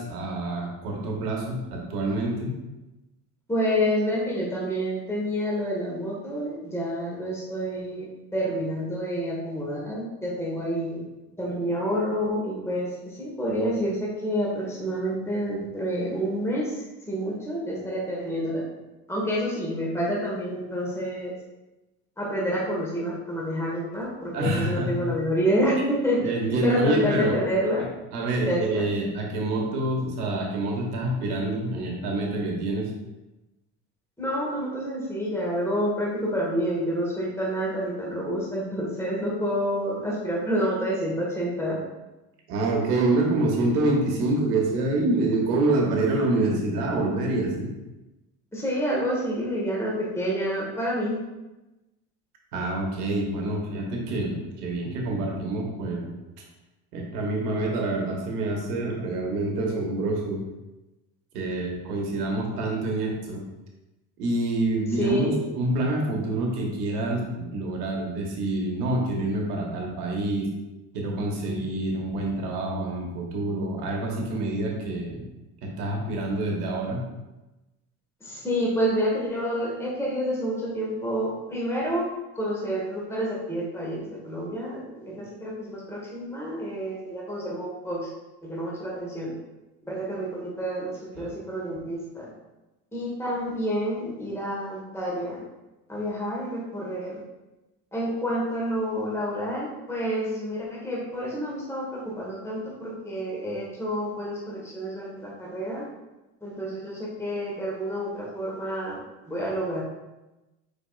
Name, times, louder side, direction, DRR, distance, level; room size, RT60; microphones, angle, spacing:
voice 1, 0.0-2.5 24.3-25.1 26.2-27.4 28.1-32.9 42.5-47.7 52.5-56.1 56.9-60.4 61.3-63.4 64.2-70.5 70.9-75.2 75.6-77.0 91.2-91.3, right 2 dB, 85° right, 0 dB, 1.2 m, -27 dB
voice 2, 3.5-8.1 8.3-11.0 11.4-18.6 19.1-21.3 22.2-26.2 26.6-27.9 28.4-28.8 34.2-41.8 48.5-51.2 65.0-65.4 78.2-82.0 82.3-84.0 84.2-88.1 88.4-89.3 89.9-92.3 92.9-95.4 95.9-97.2 97.9-105.8 106.4-109.0 109.3-109.8, equal, 5° left, -4 dB, 1.3 m, -28 dB
4.9 x 4.7 x 2.3 m, 1.0 s
hypercardioid pair, 70°, 46 cm